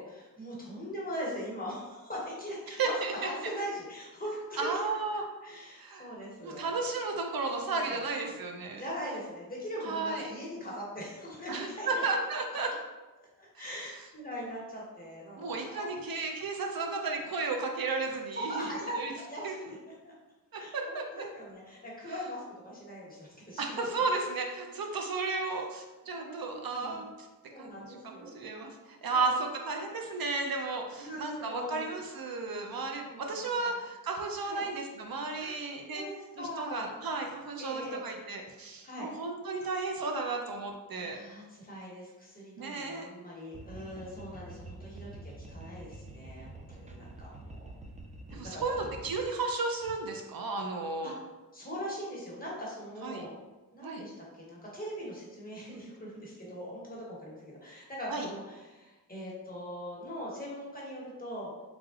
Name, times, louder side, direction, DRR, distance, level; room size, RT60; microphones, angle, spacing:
voice 1, 0.0-4.8 5.4-6.7 7.7-8.1 8.7-12.0 13.2-16.2 18.3-19.8 20.0-20.1 20.5-23.9 25.2-25.6 26.1-27.0 27.5-28.4 29.1-29.4 31.0-31.9 33.1-33.7 34.4-34.6 35.4-35.5 35.9-36.9 37.6-38.0 38.8-39.1 40.9-47.8 48.3-48.7 51.0-51.1 51.5-53.4 53.7-61.5, equal, 25° left, -5 dB, 1.1 m, -41 dB
voice 2, 2.8-3.1 4.6-5.2 5.8-6.1 6.4-8.8 9.8-10.3 11.5-12.8 13.6-13.8 15.4-19.1 19.4-19.6 20.5-21.0 22.1-22.2 23.6-27.1 27.6-36.0 36.4-41.2 42.6-43.1 48.3-51.1 53.0-53.2 53.8-54.0 58.1-58.3, right 3 dB, 80° right, 3 dB, 0.5 m, -34 dB
sound 1, 43.5-49.3, right 2 dB, 20° right, 0.3 m, -46 dB
3.5 x 3.3 x 2.4 m, 1.2 s
wide cardioid pair, 100°, 35 cm